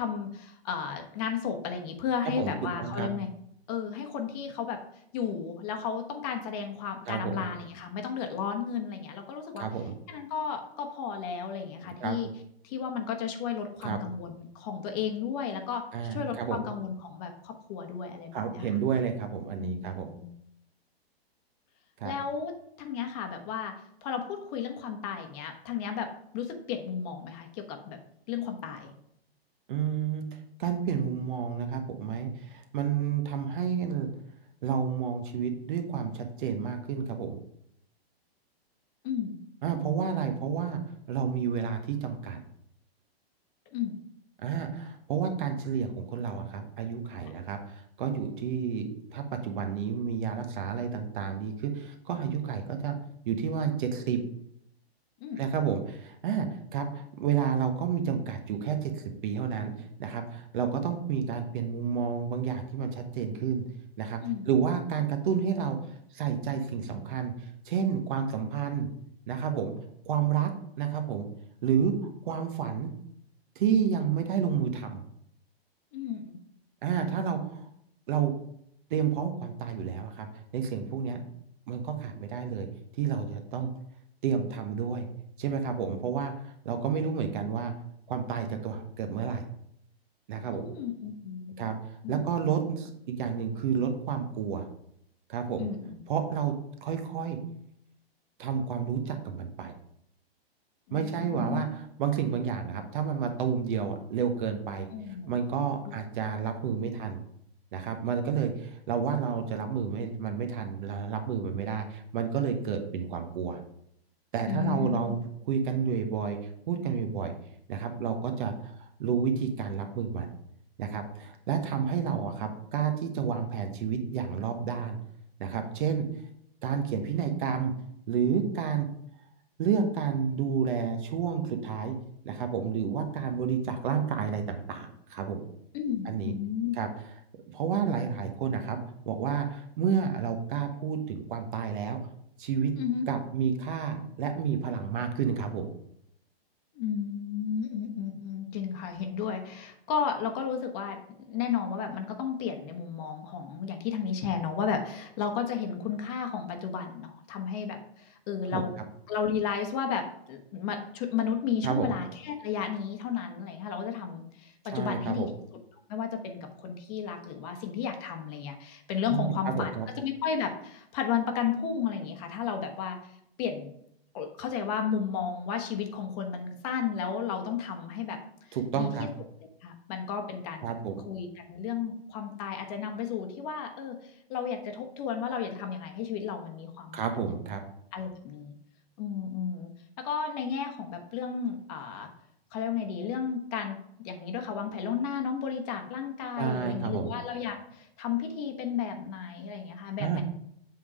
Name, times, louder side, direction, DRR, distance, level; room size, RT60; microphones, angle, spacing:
voice 1, 0.0-3.3 3.7-4.8 5.1-9.7 10.1-12.3 12.6-15.8 16.1-18.8 19.6-20.3 22.0-22.5 22.8-23.7 24.0-26.1 26.3-28.0 28.3-28.9 39.0-39.4 43.7-44.0 55.2-55.4 64.2-64.5 75.9-76.4 83.6-83.7 90.5-91.6 92.0-92.2 95.6-96.0 100.9-101.6 104.9-105.4 105.8-105.9 114.5-115.2 135.7-136.8 142.8-143.0 146.7-158.7 159.1-165.3 165.9-169.7 170.0-173.0 173.4-173.7 174.1-178.2 178.7-179.1 179.6-180.7 181.1-187.0 187.9-188.5 189.0-189.7 190.0-192.1 192.5-200.2, left 7 dB, 40° left, 4 dB, 1.1 m, -33 dB
voice 2, 2.4-3.1 7.1-7.4 9.6-10.0 11.8-12.2 13.8-14.0 15.9-16.6 18.3-20.1 22.0-22.1 29.7-30.2 30.6-34.1 34.6-37.4 39.6-40.8 41.1-42.4 44.4-53.0 53.3-54.2 55.4-63.6 64.0-64.2 64.5-65.8 66.1-67.3 67.7-68.9 69.3-69.7 70.0-70.5 70.8-71.3 71.6-72.9 73.6-75.0 76.8-77.7 78.1-78.3 78.9-80.3 80.5-81.2 81.7-82.7 83.0-83.7 84.2-85.1 85.4-87.7 88.1-89.5 90.3-90.6 91.6-94.7 95.3-95.7 96.1-96.5 96.8-97.4 98.4-99.7 100.9-104.9 105.3-107.2 107.7-113.6 114.3-115.2 115.5-116.4 116.7-117.3 117.7-120.3 120.8-125.0 125.4-126.1 126.6-127.7 128.1-128.9 129.6-132.0 132.2-135.5 136.0-136.3 136.8-136.9 137.5-138.8 139.1-142.0 142.4-142.7 143.1-145.7 158.5-158.6 161.6-161.9 164.7-165.3 169.1-169.9 178.5-179.1 180.6-181.1 186.9-187.6 196.4-197.1 200.0-200.2, right 7 dB, 55° right, 6 dB, 1.2 m, -30 dB
7.6 x 3.7 x 4.9 m, 0.72 s
hypercardioid pair, 125°, 31 cm